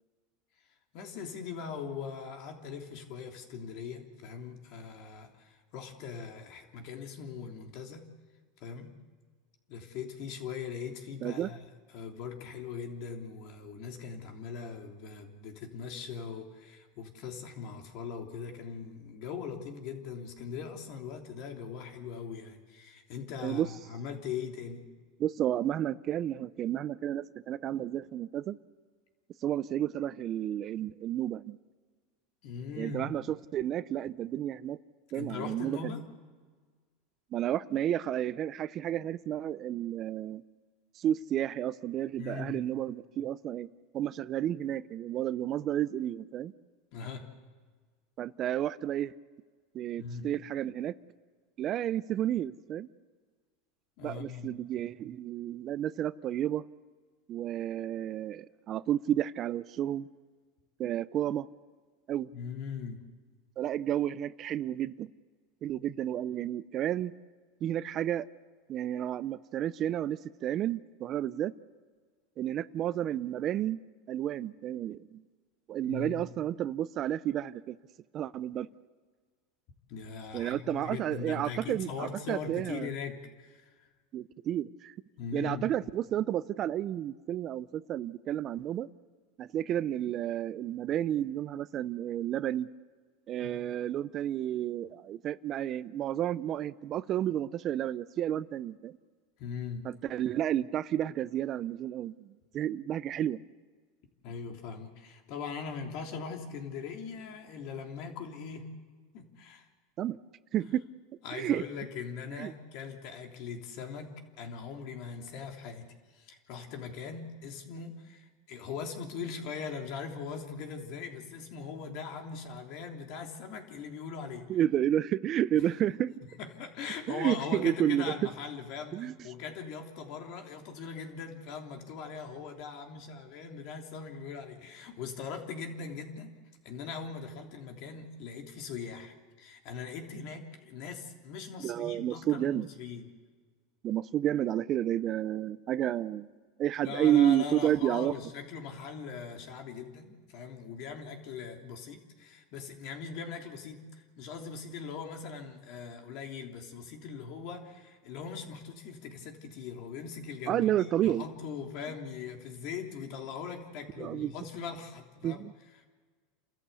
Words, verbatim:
بس يا سيدي بقى وقعدت الف شويه في اسكندريه، فاهم؟ آه رحت آه، مكان اسمه المنتزه، فاهم؟ لفيت فيه شويه، لقيت فيه بقى كذا. آه، بارك حلوه جدا، و- والناس كانت عماله ب- بتتمشى و- وبتفسح مع اطفالها وكده. كان جو لطيف جدا، واسكندريه اصلا الوقت ده جواها حلو قوي يعني. انت يعني بص عملت ايه تاني؟ بص هو مهما كان مهما كان مهما كان الناس كانت هناك عامله ازاي في المنتزه، بس هم مش هيجوا شبه ال- ال- النوبه هناك. يعني انت مهما امم شفت هناك، لا انت الدنيا هناك فاهم انت عن رحت النوبه كانت. النوبه؟ ما انا رحت، ما هي خ- فاهم حاجه، في حاجه هناك اسمها ال- السوق السياحي اصلا، ده بيبقى اهل امم النوبه بيبقى فيه اصلا ايه، هم شغالين هناك يعني، هو ده بيبقى مصدر رزق ليهم فاهم. اها. فانت رحت بقى ايه، تشتري مم. الحاجه من هناك، لا يعني سيفونيرز فاهم. لا اه. بس دي- لا، الناس هناك طيبه، وعلى طول في ضحك على وشهم، كرمه قوي. امم فلا الجو هناك حلو جدا، حلو جدا. وقال يعني كمان في هناك حاجه يعني أنا ما بتتعملش هنا ونفسي تتعمل في القاهره بالذات، ان هناك معظم المباني الوان فاهم. المباني اصلا وانت بتبص عليها في بهجه كده، تحس بتطلع من الباب. يا يعني لو انت حاجة ما لطيفة اعرفش جدا يعني ده. انت اكيد اعتقد صورت اعتقد صور كتير هتلاقيها هناك. كتير. يعني اعتقد امم هتلاقي- بص لو انت بصيت على اي فيلم او مسلسل بيتكلم عن النوبه، هتلاقي كده ان ال- المباني لونها مثلا لبني، آه، لون تاني فاهم. مع- يعني معظم ما يعني بتبقى اكتر لون بيبقى منتشر اللبني، بس في الوان تانية فاهم. امم فانت لا البتاع فيه بهجه زياده عن اللزوم قوي، زي- بهجه حلوه. ايوه فاهمك. طبعا انا ما ينفعش اروح اسكندرية الا لما اكل ايه. سمك. عايز اقول لك ان انا كلت اكلة سمك انا عمري ما هنساها في حياتي. رحت مكان اسمه، هو اسمه طويل شوية، انا مش عارف هو اسمه كده ازاي، بس اسمه هو ده عم شعبان بتاع السمك اللي بيقولوا عليه. ايه ده ايه ده ايه ده هو هو ايه كاتب كده كل ده. على المحل، فاهم؟ وكاتب يافطه بره، يافطه طويله جدا، فاهم؟ مكتوب عليها هو ده عم شعبان بتاع السمك اللي بيقول عليه. واستغربت جدا جدا ان انا اول ما دخلت المكان لقيت فيه سياح. انا لقيت هناك ناس مش ده مصريين مشروع اكتر من جامد، مصريين. ده مشروع جامد على كده، ده ده حاجه اي حد لا لا اي لا تور لا جايد خالص، يعرفها. شكله محل شعبي جدا، فاهم؟ وبيعمل اكل بسيط. بس يعني مش بيعمل اكل بسيط، مش قصدي بسيط اللي هو مثلا آه، قليل، بس بسيط اللي هو اللي هو مش محطوط فيه افتكاسات كتير. هو بيمسك اه اللي هو الجمبري طبيعي. يحطه، فاهم؟ ي- في الزيت ويطلعه لك تاكله، آه، ما بيحطش بالظبط. فيه ملح حتى، فاهم؟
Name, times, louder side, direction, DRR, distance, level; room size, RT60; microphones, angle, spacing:
voice 1, 0.9-8.0 8.6-8.9 9.7-11.6 11.9-24.8 32.4-33.1 35.1-36.0 42.2-42.6 46.9-47.3 50.0-50.3 54.0-54.5 62.3-63.0 75.8-76.2 79.9-83.7 85.2-85.6 93.4-93.6 99.4-99.9 104.2-108.7 109.1-109.7 111.2-114.1 114.4-115.9 116.1-124.5 125.5-125.6 126.4-136.3 136.6-143.0 146.8-165.4, left 6 dB, 60° left, 3 dB, 3.2 m, -40 dB
voice 2, 25.2-28.6 29.4-31.6 32.8-34.8 35.1-35.8 37.3-40.4 41.0-46.5 48.2-49.1 49.7-50.9 51.6-52.9 54.0-56.6 57.3-60.1 60.8-61.5 62.1-62.3 63.6-65.1 65.6-67.2 67.6-68.3 68.7-71.5 72.4-73.8 74.1-75.2 75.7-77.8 78.1-78.7 80.3-82.9 84.1-84.9 85.3-88.9 89.4-92.7 93.3-99.0 99.8-103.4 110.0-110.2 110.5-110.8 111.3-111.6 112.4-112.5 124.5-126.1 127.1-128.1 128.9-129.1 141.6-142.7 143.8-146.3 146.6-148.1 160.5-161.3 164.0-164.3 165.2-165.5, right 11 dB, 40° right, 17 dB, 0.5 m, -31 dB
29.0 x 14.0 x 8.4 m, 1.5 s
supercardioid pair, 120°, 0 cm